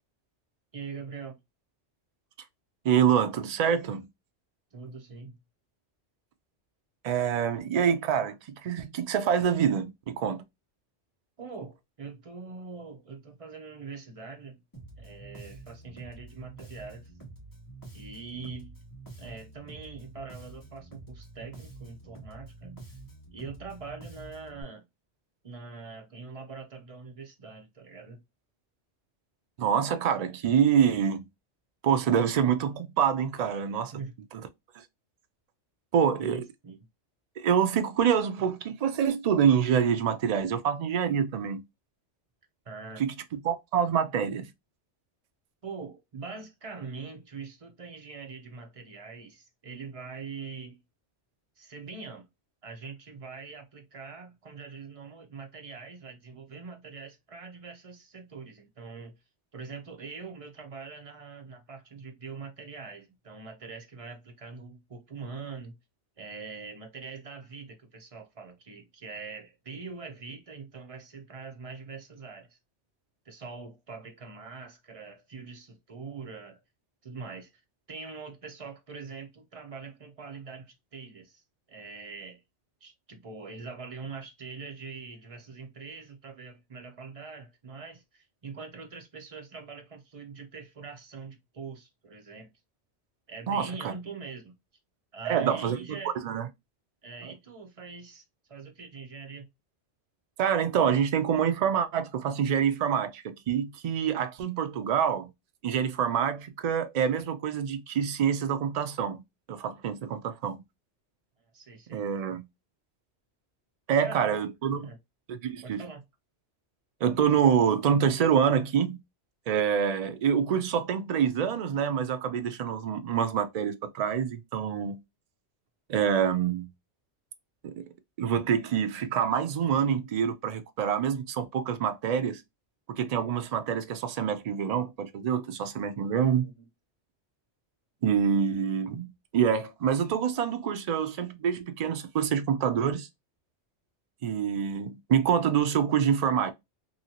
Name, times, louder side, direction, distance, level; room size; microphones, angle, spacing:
voice 1, 0.7-1.4 4.7-5.4 7.5-7.6 11.4-14.6 15.0-17.1 17.9-18.8 19.2-22.8 23.3-24.8 25.4-28.2 33.9-34.1 36.2-36.9 42.7-43.0 45.6-50.8 51.6-52.3 52.6-59.1 59.5-65.7 66.2-72.6 73.3-76.6 77.0-77.5 77.9-81.4 81.7-82.4 82.8-92.5 93.3-94.5 95.1-96.2 97.0-98.2 98.5-99.5 111.5-112.0 114.0-114.5 114.8-115.0 115.6-116.0 136.4-136.7, right 4 dB, 35° right, 0.7 m, -43 dB
voice 2, 2.8-4.1 7.0-10.4 29.6-31.2 31.8-33.9 35.9-36.4 37.4-41.6 43.0-43.1 43.4-44.5 93.5-93.9 95.2-96.0 96.2-96.5 100.4-105.3 105.6-109.2 109.5-110.6 111.9-112.4 113.9-114.9 115.3-115.8 117.0-119.0 119.5-125.0 125.9-126.7 127.6-127.8 128.2-132.4 132.9-136.5 138.0-139.1 139.3-143.1 144.2-146.5, right 8 dB, 70° right, 0.3 m, -26 dB
Bass guitar, 14.7-24.6, right 3 dB, 20° left, 1.0 m, -47 dB
2.8 x 2.8 x 2.8 m
omnidirectional pair, 1.2 m